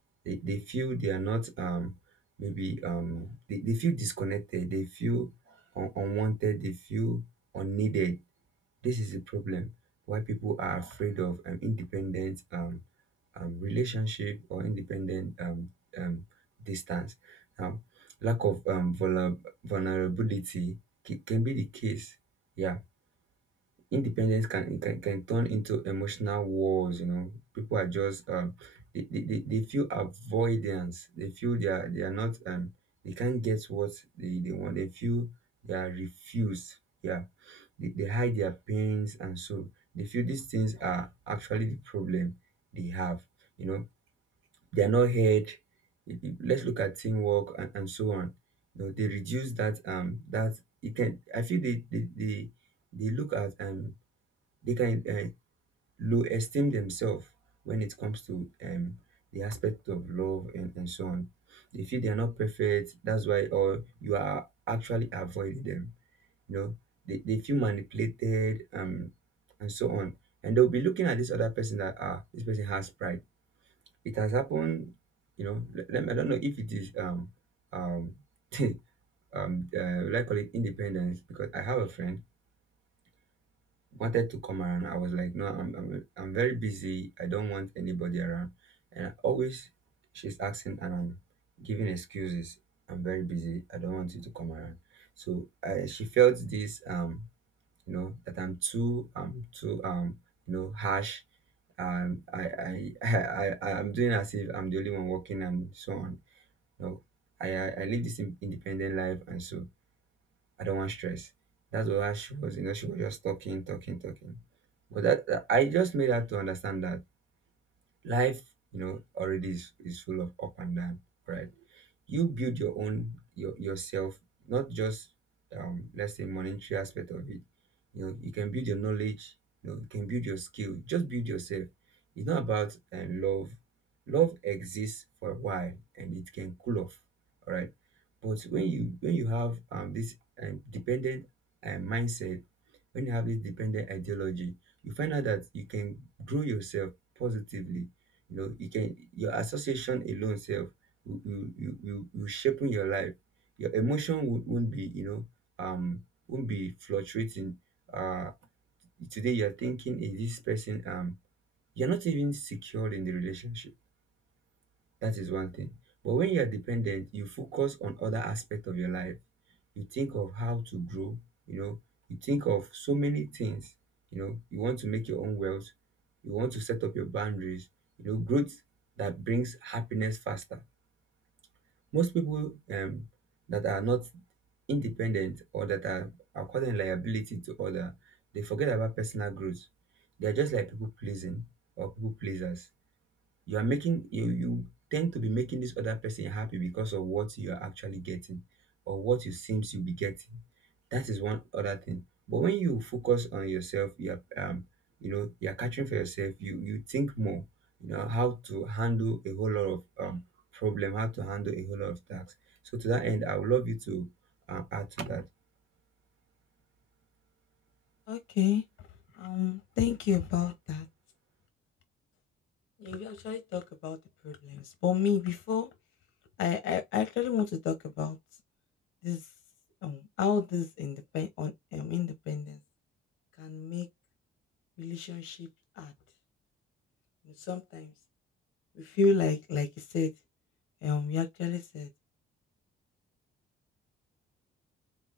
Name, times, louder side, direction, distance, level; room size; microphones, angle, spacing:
voice 1, 0.2-1.9 2.4-7.2 7.5-8.2 8.8-9.7 10.1-12.8 13.3-15.7 15.9-16.2 16.6-17.8 18.2-20.8 21.0-22.1 22.6-22.8 23.9-32.7 33.0-35.3 35.6-36.8 37.0-39.7 39.9-42.3 42.7-43.2 43.6-43.8 44.7-45.6 46.1-48.3 48.7-50.6 50.8-52.5 52.9-53.9 54.6-55.3 56.0-57.3 57.6-59.0 59.3-65.9 66.5-66.7 67.0-69.1 69.6-70.1 70.4-73.2 74.0-74.9 75.4-77.3 77.7-78.1 78.5-78.8 79.3-82.2 83.9-88.5 88.9-89.7 90.1-91.2 91.6-92.5 92.9-97.3 97.9-100.2 100.5-101.2 101.8-106.2 106.8-107.0 107.4-109.7 110.6-111.3 111.7-114.4 114.9-117.0 118.0-118.4 118.7-121.0 121.3-124.2 124.5-125.1 125.5-127.4 127.9-129.3 129.6-131.7 132.2-133.5 134.1-136.9 137.5-137.7 138.2-141.3 141.6-142.4 142.9-144.5 144.8-146.9 147.2-147.9 148.3-150.7 151.0-153.1 153.6-155.3 155.6-156.0 156.3-157.6 157.9-158.3 159.0-161.1 161.8-163.7 165.0-165.8 166.0-169.2 169.8-171.8 172.1-173.7 174.1-175.7 176.2-177.7 178.0-178.6 179.0-180.6 181.9-183.1 183.5-184.1 184.7-187.9 188.3-189.7 190.2-191.5 191.8-192.7 193.5-198.4 198.9-200.4 200.9-204.6 205.0-207.4 207.8-210.2 210.5-212.3 212.7-214.1 214.5-215.3, right 4 dB, 75° right, 1.4 m, -32 dB
voice 2, 218.1-218.6 219.1-220.9 222.8-224.0 224.2-225.7 226.4-228.2 229.0-229.3 229.8-232.6 233.4-233.9 234.8-235.5 235.8-235.9 237.4-237.9 238.8-240.1 240.8-241.9, left 7 dB, 85° left, 0.9 m, -31 dB
3.8 x 3.2 x 3.6 m
cardioid pair, 90°, 20 cm